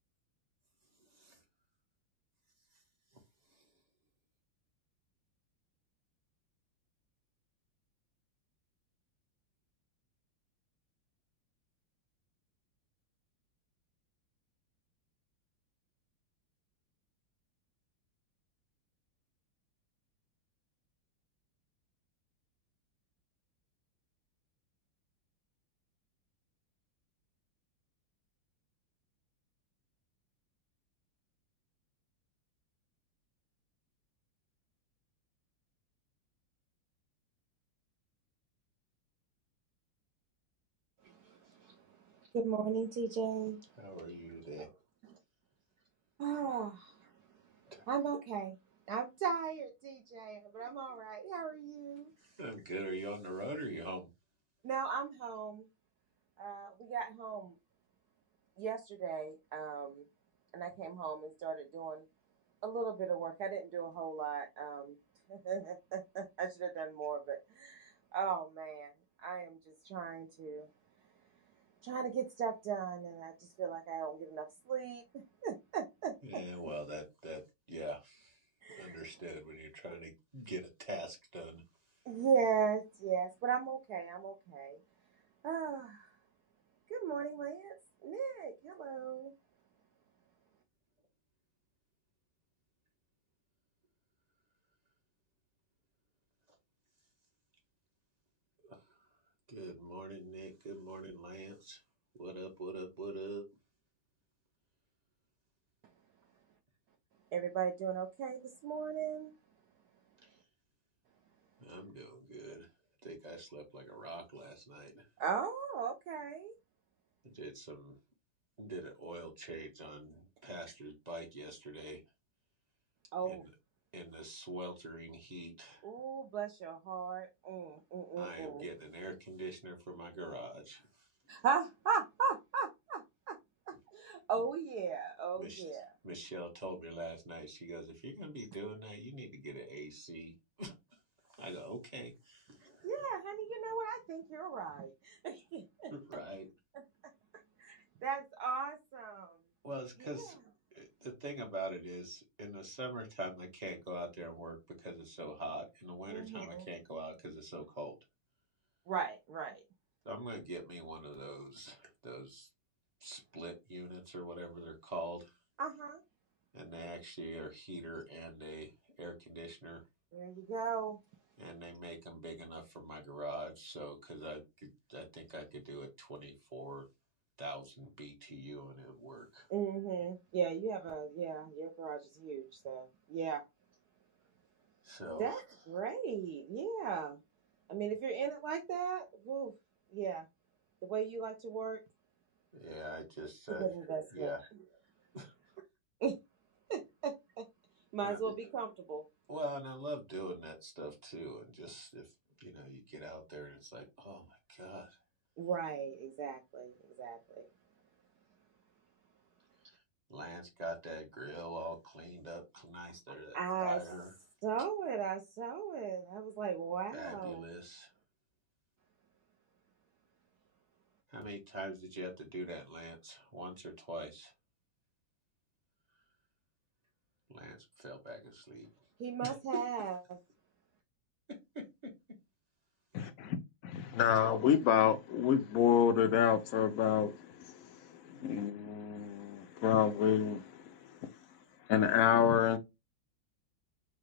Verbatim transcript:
Good morning, T J. How are you today? Oh, I'm okay. I'm tired, T J, but I'm all right. How are you? I'm good. Are you on the road or are you home? No, I'm home. Uh, we got home yesterday, um, and I came home and started doing a little bit of work. I didn't do a whole lot. Um, I should have done more, but oh man, I am just trying to trying to get stuff done, and I just feel like I don't get enough sleep. Yeah, well, that that yeah, understood when you're trying to get a task done. Yes, yes, but I'm okay. I'm okay. Ah, good morning, Lance. Nick, hello. Good morning, Nick. Good morning, Lance. What up, what up, what up? Everybody doing okay this morning? I'm doing good. I think I slept like a rock last night. Oh, okay. I did some, did an oil change on Pastor's bike yesterday. Oh. In, in the sweltering heat. Oh, bless your heart. Mm, mm, mm, I am mm. getting an air conditioner for my garage. Oh, yeah. Oh, Mich- yeah. Michelle told me last night, she goes, if you're going to be doing that, you need to get an A C. I go, okay. Yeah, honey, you know what? I think you're right. Right. That's awesome. Well, it's because yeah. the thing about it is, in the summertime, I can't go out there and work because it's so hot. In the wintertime, mm-hmm. I can't go out because it's so cold. Right, right. So I'm going to get me one of those, those split units or whatever they're called. Uh-huh. And they actually are heater and a air conditioner. There you go. And they make them big enough for my garage. So, because I, I think I could do it twenty-four thousand B T U and it would work. Mm-hmm. Yeah, you have a, yeah, your garage is huge. So, yeah. So. That's great. Yeah. I mean, if you're in it like that, woo, yeah. The way you like to work. Yeah, I just, uh, yeah. Might as well be comfortable. Well, and I love doing that stuff too. And just if, you know, you get out there and it's like, oh my God. Right, exactly, exactly. Lance got that grill all cleaned up, nice there. That I fire. saw it, I saw it. I was like, wow. Fabulous. How many times did you have to do that, Lance? Once or twice? Lance fell back asleep. He must have. No, we about we boiled it out for about mm, probably an hour.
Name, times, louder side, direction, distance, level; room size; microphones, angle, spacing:
voice 1, 41.0-41.8 42.3-43.6 44.6-44.7 45.0-45.2 46.2-47.1 47.9-48.5 48.9-52.1 54.6-55.6 56.4-57.5 58.6-60.0 60.5-62.0 62.6-65.0 65.3-68.9 69.2-69.6 69.8-70.7 71.8-75.0 75.4-76.4 78.6-79.1 82.1-84.8 85.4-86.0 86.9-87.8 88.0-89.3 107.3-109.3 115.2-116.5 123.1-123.4 125.8-128.7 131.3-133.4 133.7-135.9 142.8-145.9 146.7-146.8 147.6-149.4 150.0-150.3 156.1-156.7 158.9-159.6 165.6-166.0 170.1-171.0 179.5-183.4 185.2-185.4 185.7-187.2 187.7-189.5 189.9-190.3 190.8-191.8 193.6-194.3 196.0-196.2 196.7-197.5 197.9-199.0 205.4-207.5 213.3-213.8 214.4-217.4 229.0-230.2, right 7 dB, 75° right, 0.9 m, -37 dB
voice 2, 43.8-44.7 47.7-47.8 52.4-54.1 76.2-77.4 77.7-78.4 78.8-81.6 98.7-98.8 99.5-101.8 102.2-103.4 111.6-112.7 113.0-115.0 117.3-117.9 118.6-122.0 123.2-123.5 123.9-125.8 128.2-130.8 135.4-135.6 136.0-140.3 140.6-140.7 141.3-142.9 145.9-146.5 149.6-150.4 150.7-158.0 160.0-162.5 163.0-165.3 166.5-168.7 169.0-169.8 171.4-176.8 177.4-179.5 184.8-185.4 192.5-193.6 194.1-194.5 195.1-195.3 198.0-198.3 199.3-202.1 202.4-205.0 210.1-214.1 216.9-217.9 221.1-224.3 227.3-228.7 229.2-229.6 231.3-231.9 233.0-233.1, right 1 dB, 35° right, 0.7 m, -44 dB
voice 3, 232.9-233.4 233.6-237.3 238.1-240.7 241.7-242.6, left 9 dB, 75° left, 0.8 m, -28 dB
4.7 x 2.2 x 3.1 m
omnidirectional pair, 2.1 m